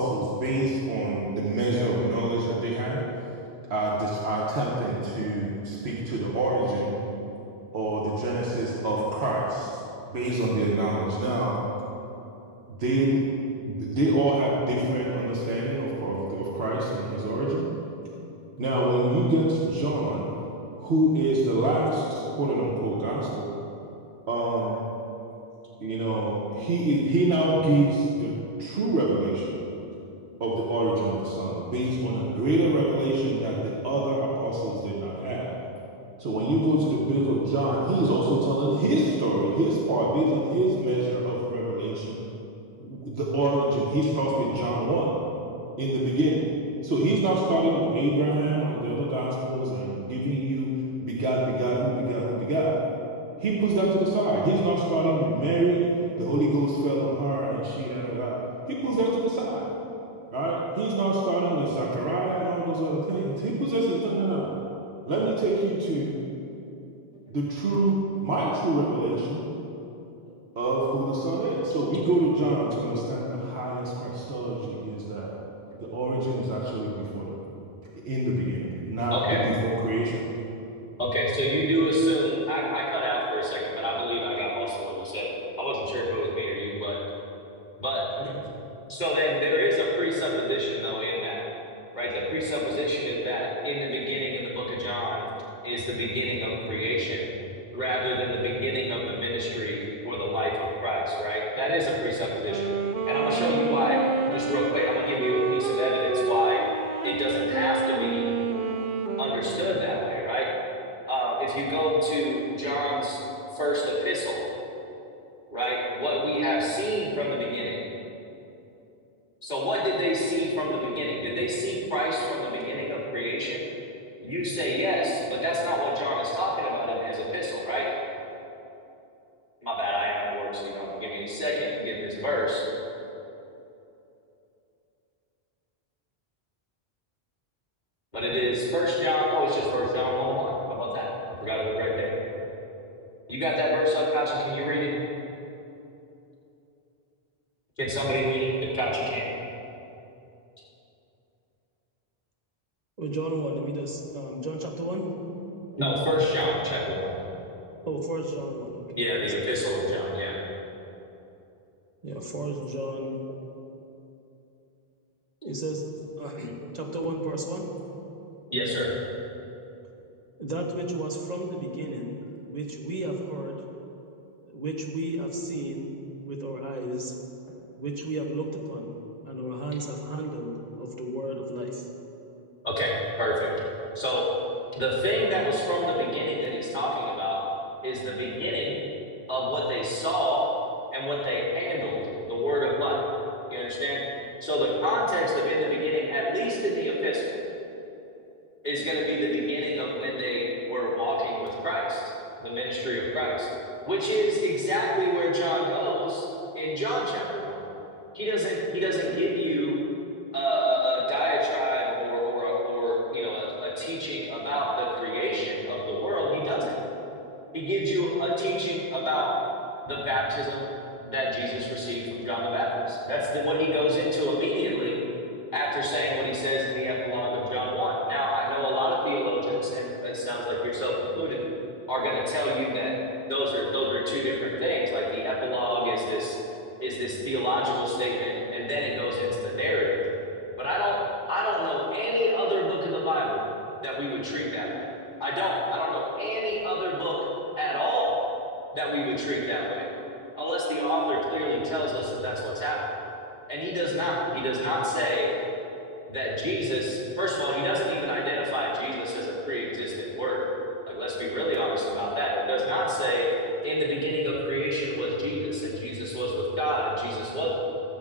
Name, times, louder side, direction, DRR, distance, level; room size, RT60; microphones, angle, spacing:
voice 1, 0.0-3.0 3.7-6.9 7.7-9.8 10.1-11.6 12.8-13.2 13.6-17.7 18.6-20.3 20.8-23.5 24.3-24.8 25.8-28.3 28.6-29.6 30.4-35.5 36.2-42.2 42.8-45.2 45.8-46.4 46.8-50.7 51.0-52.8 53.4-55.9 56.2-58.4 58.7-59.7 60.3-64.5 65.1-66.2 67.3-69.4 70.6-75.3 75.8-77.3 78.0-80.2, right 1 dB, 80° right, -4 dB, 1.5 m, -26 dB
voice 2, 79.1-79.4 81.0-85.3 85.6-87.0 87.8-88.4 88.9-91.5 91.9-95.2 95.6-97.3 97.7-100.5 100.8-102.7 103.1-106.6 107.0-108.2 109.2-110.5 111.1-113.2 113.5-114.4 115.5-117.8 119.4-123.7 124.2-127.9 129.6-132.6 138.1-142.1 143.3-144.9 147.8-149.3 155.2-155.3 155.7-157.2 159.0-160.4 167.3-167.5 167.9-168.0 168.5-168.9 182.6-182.9 183.2-183.5 183.9-184.2 184.7-187.4 187.8-188.8 189.3-190.4 190.9-193.0 193.5-194.0 194.4-197.4 198.6-202.0 202.4-203.5 203.8-206.3 206.5-207.6 208.1-209.7 210.3-216.7 217.5-219.3 219.9-220.7 221.0-225.0 225.5-231.4 231.9-232.9 233.3-236.4 236.8-240.0 240.6-241.0 241.3-243.4 243.8-244.9 245.2-247.1 247.6-248.2 248.7-249.8 250.4-253.0 253.5-255.3 256.1-260.4 260.8-263.3 263.6-267.5, equal, 45° left, -6 dB, 2.7 m, -27 dB
Wind instrument woodwind instrument, 102.4-110.1, right 4 dB, 60° right, 0.7 m, -28 dB
voice 3, 153.0-155.1 157.9-159.0 162.0-163.2 165.4-165.9 166.2-167.6 170.4-173.6 174.4-175.9 176.2-177.1 177.8-179.0 179.2-181.9, right 1 dB, 40° right, 0 dB, 1.3 m, -33 dB
17.5 x 8.1 x 3.7 m, 2.8 s
omnidirectional pair, 1.1 m